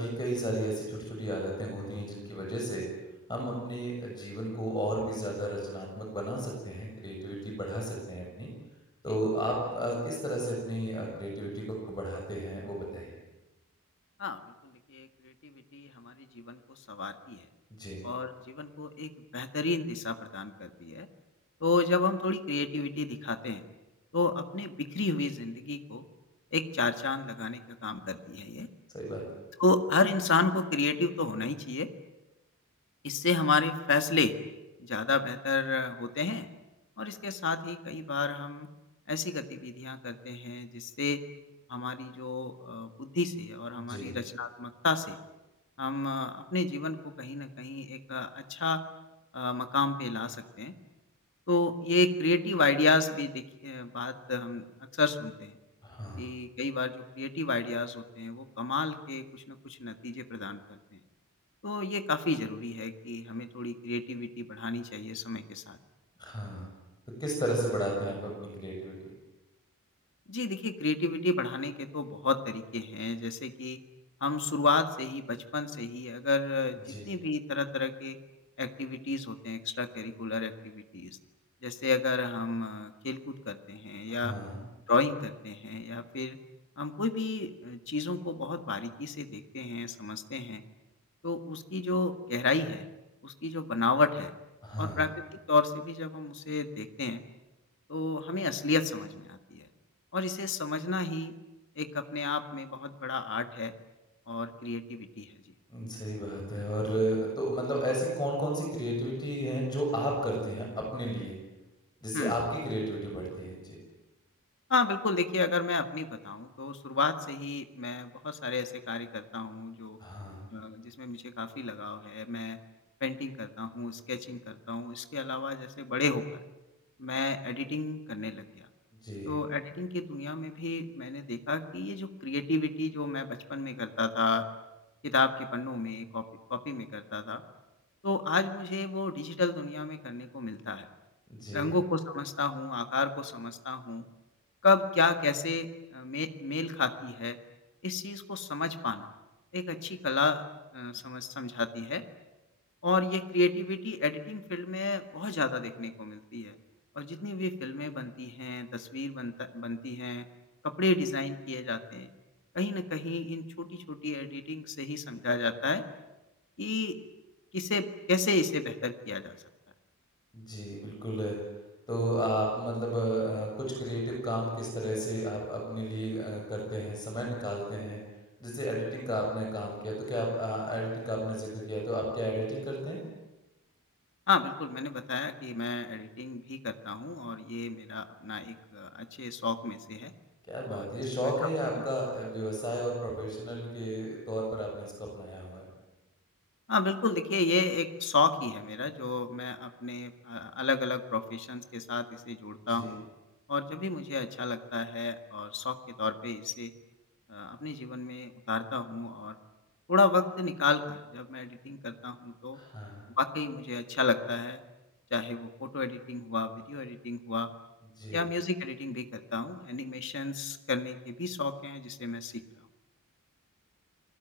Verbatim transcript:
वहीं कई सारी ऐसी छोटी-छोटी आदतें होती हैं जिनकी वजह से हम अपने जीवन को और भी ज़्यादा रचनात्मक बना सकते हैं, क्रिएटिविटी बढ़ा सकते हैं अपनी। तो आप अ, किस तरह से अपनी अ, क्रिएटिविटी को बढ़ाते हैं वो बताइए? हाँ, बिल्कुल देखिए क्रिएटिविटी हमारे जीवन को सँवारती है जी, और जीवन को एक बेहतरीन दिशा प्रदान करती है। तो जब हम थोड़ी क्रिएटिविटी दिखाते हैं, तो अपनी बिखरी हुई ज़िंदगी को एक चार चाँद लगाने का काम करती है ये। सही बात है। तो हर इंसान को क्रिएटिव तो होना ही चाहिए, इससे हमारे फैसले ज़्यादा बेहतर होते हैं और इसके साथ ही कई बार हम ऐसी गतिविधियाँ करते हैं जिससे हमारी जो अ, बुद्धि से और हमारी जी, रचनात्मकता से हम अ, अपने जीवन को कहीं न कहीं एक अ, अच्छा अ, मकाम पे ला सकते हैं। तो ये क्रिएटिव आइडियाज़ भी देखिए बात हम अक्सर सुनते हैं हाँ, कि कई बार जो क्रिएटिव आइडियाज़ होते हैं वो कमाल के कुछ न कुछ नतीजे प्रदान करते हैं। तो ये काफ़ी ज़रूरी है कि हमें थोड़ी क्रिएटिविटी बढ़ानी चाहिए समय के साथ। हाँ। तो किस तरह से बढ़ाते हैं आप अपनी क्रिएटिविटी? जी, देखिए क्रिएटिविटी बढ़ाने के तो बहुत तरीके हैं, जैसे कि हम शुरुआत से ही, बचपन से ही अगर जी, जितनी भी तरह-तरह के एक्टिविटीज़ होते हैं, एक्स्ट्रा करिकुलर एक्टिविटीज़, जैसे अगर हम खेल-कूद करते हैं या हाँ, ड्राइंग करते हैं या फिर हम कोई भी अ, चीज़ों को बहुत बारीकी से देखते हैं, समझते हैं, तो उसकी जो गहराई है, उसकी जो बनावट है और हाँ, प्राकृतिक तौर से भी जब हम उसे देखते हैं, तो हमें असलियत समझ में आती है। और इसे समझना ही एक अपने आप में बहुत बड़ा आर्ट है और क्रिएटिविटी है। जी। उम, सही बात है और तो मतलब ऐसी कौन-कौन सी क्रिएटिविटी हैं जो आप करते हैं अपने लिए, जिससे हुँ। आपकी क्रिएटिविटी बढ़ती है? जी, हाँ, बिल्कुल देखिए अगर मैं अपनी बताऊँ तो शुरुआत से ही मैं बहुत सारे ऐसे कार्य करता हूँ जो हाँ, अ, जिसमें मुझे काफ़ी लगाव है। मैं पेंटिंग करता हूँ, स्केचिंग करता हूँ, इसके अलावा जैसे बड़े होकर मैं एडिटिंग करने लग गया। जी, तो एडिटिंग की दुनिया में भी मैंने देखा कि ये जो क्रिएटिविटी जो मैं बचपन में करता था, किताब के पन्नों में, कॉपी कॉपी में करता था, तो आज मुझे वो डिजिटल दुनिया में करने को मिलता है। जी, रंगों को समझता हूँ, आकार को समझता हूँ, कब क्या कैसे अ, मे मेल खाती है, इस चीज़ को समझ पाना एक अच्छी कला अ, समझ समझाती है और ये क्रिएटिविटी एडिटिंग फ़ील्ड में बहुत ज़्यादा देखने को मिलती है और जितनी भी फ़िल्में बनती हैं, तस्वीर बनता बनती हैं, कपड़े डिज़ाइन किए जाते हैं, कहीं न कहीं इन छोटी-छोटी एडिटिंग से ही समझा जाता है कि किसे कैसे इसे बेहतर किया जा सकता है। जी, बिल्कुल। तो आप मतलब अ, कुछ क्रिएटिव काम किस तरह से आप अपने लिए अ, करते हैं, समय निकालते हैं? जैसे एडिटिंग का आपने काम किया, तो क्या आप अ, एडिटिंग का आपने ज़िक्र किया, तो आप क्या एडिटिंग करते हैं? हाँ, बिल्कुल, मैंने बताया कि मैं एडिटिंग भी करता हूँ और ये मेरा अपना एक अच्छे शौक में से है क्या और बात है! ये जिससे मैं शौक है या काफ़ी आपका अ, व्यवसाय और प्रोफ़ेशनल के तौर पर आपने इसको अपनाया हुआ है? हाँ, बिल्कुल देखिए ये एक शौक ही है मेरा जो मैं अपने अ, अलग-अलग प्रोफ़ेशंस के साथ इसे जोड़ता जी, हूँ और जब भी मुझे अच्छा लगता है और शौक के तौर पे इसे अ, अपने जीवन में उतारता हूँ और थोड़ा वक़्त निकाल कर जब मैं एडिटिंग करता हूँ तो हाँ, वाक़ई मुझे अच्छा लगता है। चाहे वो फ़ोटो एडिटिंग हुआ, वीडियो एडिटिंग हुआ या जी। म्यूज़िक एडिटिंग भी करता हूँ। एनिमेशंस करने के भी शौक हैं जिसे मैं सीख रहा हूँ।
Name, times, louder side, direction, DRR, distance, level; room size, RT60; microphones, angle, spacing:
voice 1, 0.0-2.9 3.3-8.5 9.0-13.2 17.8-18.0 28.9-29.2 43.8-44.1 55.8-56.2 66.2-66.7 67.2-69.1 76.9-77.0 84.1-84.6 94.6-95.0 105.7-111.4 112.0-113.8 120.0-120.4 129.0-129.3 141.3-141.7 170.3-171.4 171.9-178.0 178.4-183.0 190.5-195.6 202.6-202.9 212.5-213.0 218.0-218.2, equal, 20° left, 1 dB, 7.0 m, -33 dB
voice 2, 14.9-17.5 18.0-21.1 21.6-23.6 24.1-26.1 26.5-28.7 29.6-31.9 33.0-34.3 34.8-36.5 37.0-38.7 39.1-41.2 41.7-45.2 45.8-48.8 49.3-50.7 51.5-54.6 54.9-55.6 56.2-61.0 61.6-65.8 70.3-73.8 74.2-78.2 78.6-81.2 81.6-84.3 84.9-86.4 86.8-90.6 91.2-92.8 93.2-94.3 94.8-95.1 95.5-97.2 97.9-99.7 100.1-101.3 101.8-103.7 104.3-105.3 112.1-112.4 114.7-120.0 120.5-122.6 123.0-126.4 127.0-128.7 129.2-134.5 135.0-136.2 136.5-137.4 138.0-140.9 141.5-144.0 144.6-147.4 147.8-149.1 149.5-150.4 150.7-152.0 152.8-156.6 157.0-160.2 160.6-162.1 162.5-165.8 166.6-167.0 167.5-169.4 184.3-190.1 190.7-190.9 191.2-191.3 196.7-203.0 203.5-206.7 207.3-209.4 209.9-212.6 213.2-214.6 215.1-217.5 218.1-222.4, left 3 dB, 60° left, 9 dB, 1.8 m, -31 dB
30.0 x 21.0 x 9.2 m, 0.99 s
head